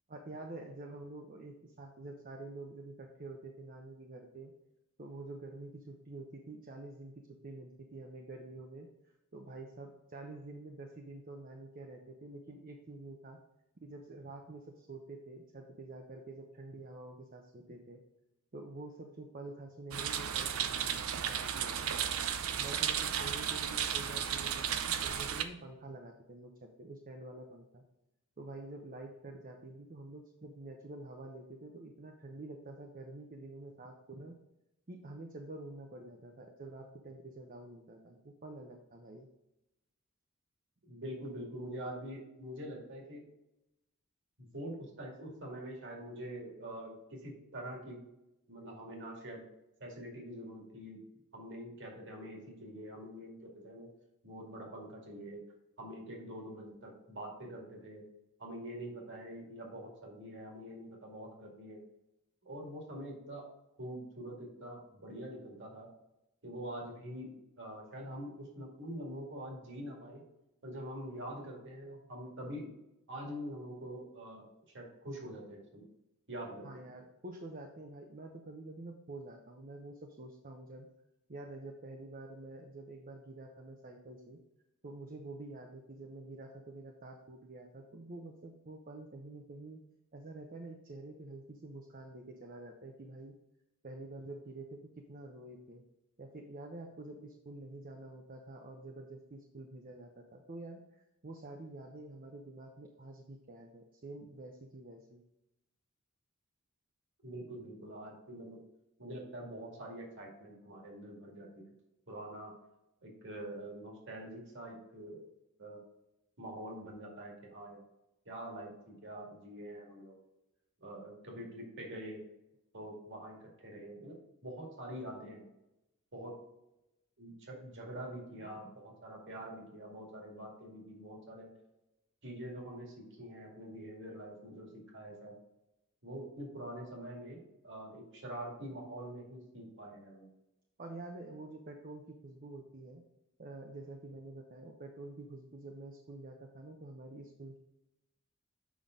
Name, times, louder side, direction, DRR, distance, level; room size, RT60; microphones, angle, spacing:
voice 1, 0.1-4.5 5.0-13.4 13.8-18.0 18.5-22.2 22.6-27.8 28.4-34.3 34.9-39.3 76.6-80.9 81.3-84.4 84.8-89.8 90.1-93.4 93.8-95.8 96.2-100.8 101.2-105.2 140.8-143.0 143.4-147.6, right 2 dB, 40° right, 2 dB, 0.8 m, -48 dB
sound 1, 19.9-25.4, right 8 dB, 80° right, 0.6 m, -34 dB
voice 2, 40.8-43.3 44.4-48.0 48.5-49.5 49.8-51.0 51.3-53.9 54.2-55.4 55.8-58.1 58.4-61.8 62.4-63.5 63.8-65.9 66.4-70.2 70.6-72.7 73.1-74.5 74.7-75.8 76.3-76.7 107.2-108.6 109.0-111.6 112.1-112.5 113.0-115.2 115.6-115.8 116.4-117.9 118.3-120.2 120.8-122.2 122.7-125.5 126.1-126.4 127.2-131.5 132.2-135.4 136.0-140.3, right 1 dB, 60° right, 0 dB, 2.1 m, -45 dB
7.3 x 5.7 x 3.7 m, 0.90 s
head